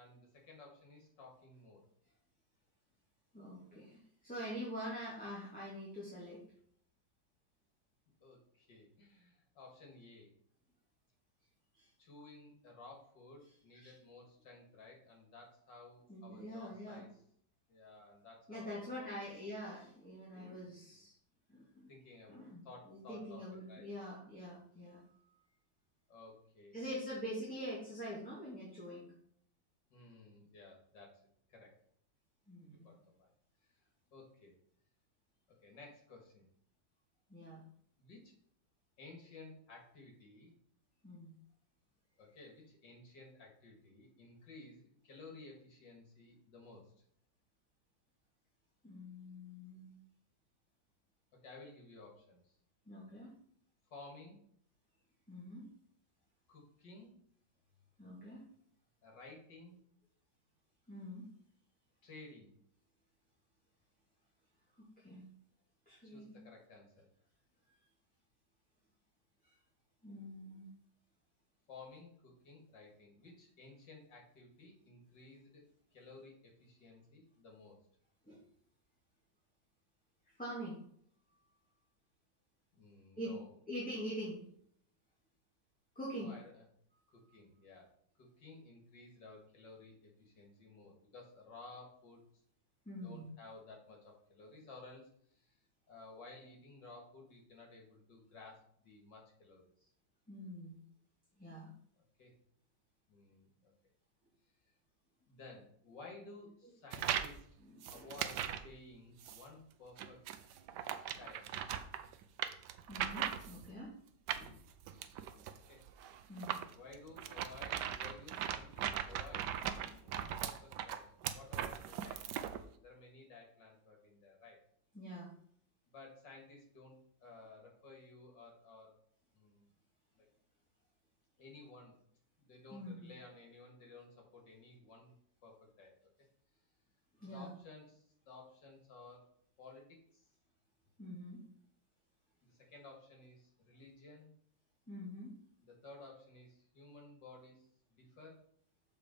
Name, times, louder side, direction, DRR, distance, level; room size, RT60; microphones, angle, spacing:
voice 1, 0.0-1.8 8.2-10.3 12.0-17.2 17.7-19.4 20.6-21.0 21.9-23.4 23.7-23.9 26.1-27.0 29.9-31.2 31.5-31.7 32.7-33.3 33.6-33.7 34.1-34.5 35.6-36.5 38.0-38.3 39.0-40.5 42.2-46.9 51.4-52.6 53.9-54.4 56.5-57.1 59.0-59.8 62.0-62.6 66.0-67.1 71.7-75.6 75.9-77.8 82.7-83.5 86.2-86.7 87.1-87.9 88.2-92.2 92.9-95.6 95.9-99.9 102.0-102.3 103.1-103.7 105.3-107.5 107.9-110.2 111.1-111.5 115.7-115.8 116.7-121.1 121.3-122.5 122.8-124.6 125.9-129.0 129.3-129.7 130.1-130.3 131.4-131.9 132.4-135.1 135.4-136.1 137.2-140.3 142.4-144.3 145.6-148.4, left 3 dB, 75° left, 0 dB, 2.7 m, -56 dB
voice 2, 3.3-6.4 11.7-11.9 13.8-13.9 16.1-17.0 18.5-21.1 21.5-21.9 22.3-25.0 26.7-29.1 32.5-32.9 37.3-37.6 41.0-41.3 48.8-49.9 52.9-53.3 55.3-55.6 58.0-58.4 60.9-61.3 64.8-65.2 65.9-66.4 69.4-69.5 70.0-70.7 78.3-78.4 80.4-80.8 83.2-83.4 83.7-84.4 86.0-86.3 92.9-93.3 100.3-100.8 101.4-101.7 107.6-108.1 112.9-114.0 114.4-114.5 116.3-116.5 124.9-125.3 132.7-133.1 137.2-137.5 141.0-141.4 144.9-145.3, equal, 5° left, -6 dB, 1.9 m, -45 dB
Page Turning, 106.9-107.4 107.8-108.7 109.2-109.4 110.0-113.7 114.3-122.6, right 10 dB, 75° right, 1.2 m, -39 dB
6.9 x 4.9 x 5.2 m, 0.64 s
omnidirectional pair, 2.0 m